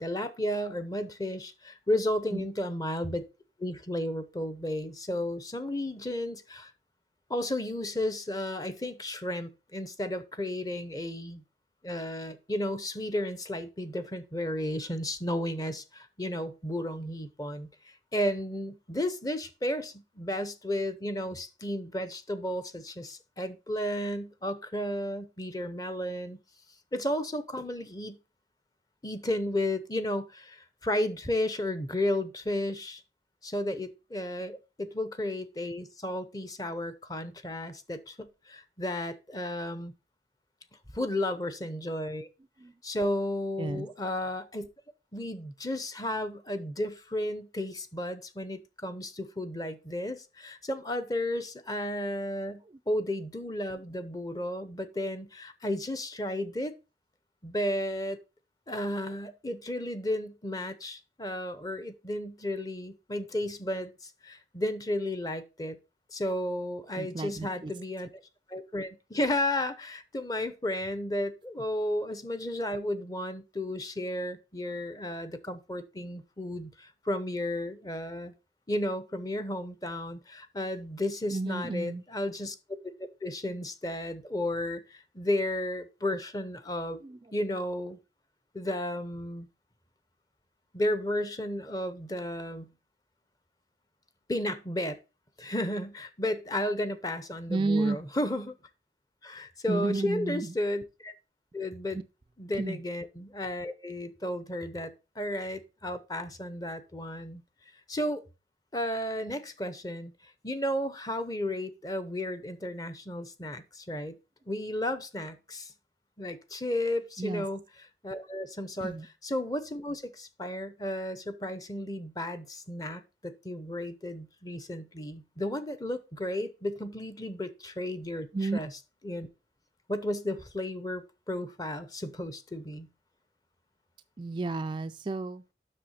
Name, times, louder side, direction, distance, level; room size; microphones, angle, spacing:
voice 1, 0.0-3.3 3.6-6.7 7.3-11.4 11.8-26.4 26.9-28.2 29.0-33.0 33.4-39.9 40.9-42.3 42.8-44.7 45.1-56.8 57.4-58.2 58.7-65.8 66.1-68.1 68.5-78.3 78.7-82.6 83.0-87.0 87.3-88.0 88.5-89.5 90.7-92.7 94.3-95.0 95.4-98.6 99.2-101.1 101.5-102.0 102.4-107.4 107.9-108.2 108.7-110.1 110.4-114.1 114.5-115.7 116.2-117.6 118.0-118.9 119.2-128.7 129.0-129.3 129.9-132.9, left 1 dB, 20° left, 0.7 m, -33 dB
voice 2, 67.0-67.7 81.3-82.0 87.0-87.2 97.5-98.0 99.7-100.5 101.9-102.0 102.6-102.8 117.2-117.5 118.8-119.1 128.3-128.6 134.2-135.4, right 3 dB, 25° right, 0.3 m, -31 dB
7.6 x 6.4 x 4.2 m
head